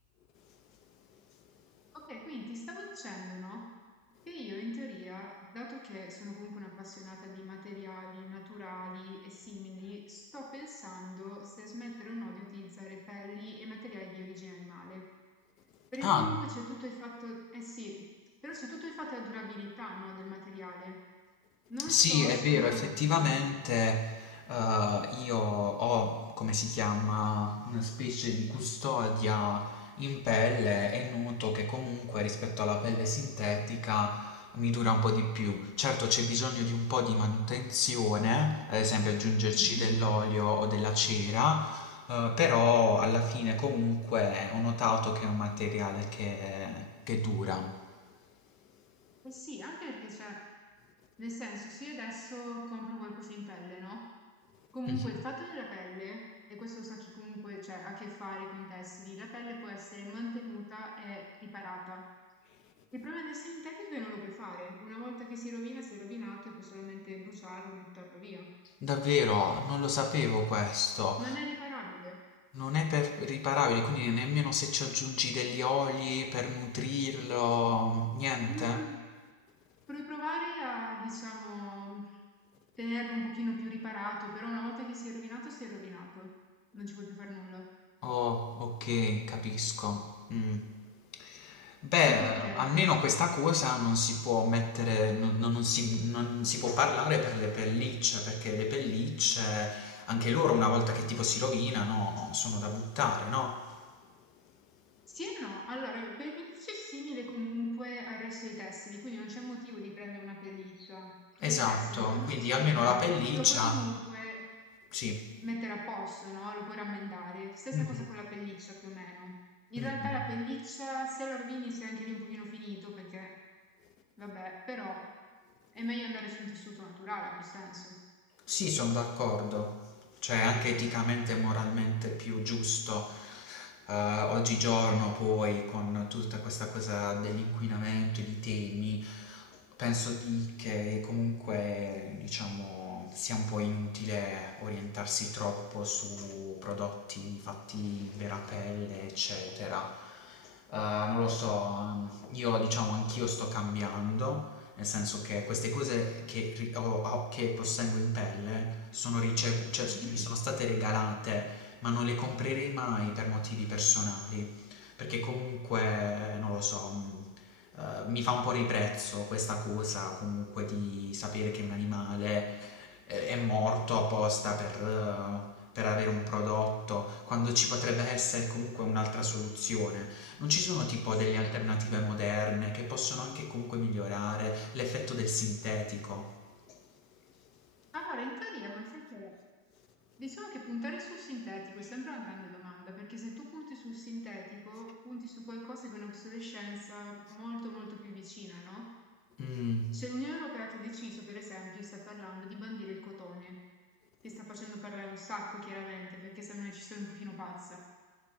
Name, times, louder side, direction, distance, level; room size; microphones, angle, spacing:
voice 1, 1.9-3.7 4.3-15.0 15.9-18.1 18.4-21.0 21.7-23.4 39.5-39.9 49.2-50.4 51.2-54.0 54.7-56.2 56.5-62.0 62.9-68.5 71.2-72.2 78.5-79.0 79.9-82.2 82.8-86.3 86.7-87.7 92.0-92.8 105.1-111.2 111.4-113.0 113.3-114.4 115.4-119.3 119.7-123.3 124.2-125.1 125.7-128.0 159.9-160.1 181.1-181.7 187.9-189.3 190.2-198.9 199.9-203.5 204.2-207.8, left 1 dB, 15° left, 1.2 m, -42 dB
voice 2, 16.0-16.4 21.8-47.9 54.9-55.1 68.8-71.4 72.5-78.9 88.0-90.8 91.1-103.8 111.4-113.9 114.9-115.4 117.7-118.1 119.8-120.2 128.5-186.8 199.4-200.0, left 5 dB, 40° left, 0.6 m, -31 dB
10.5 x 6.6 x 2.6 m
figure-of-eight pair, 90°, 0 cm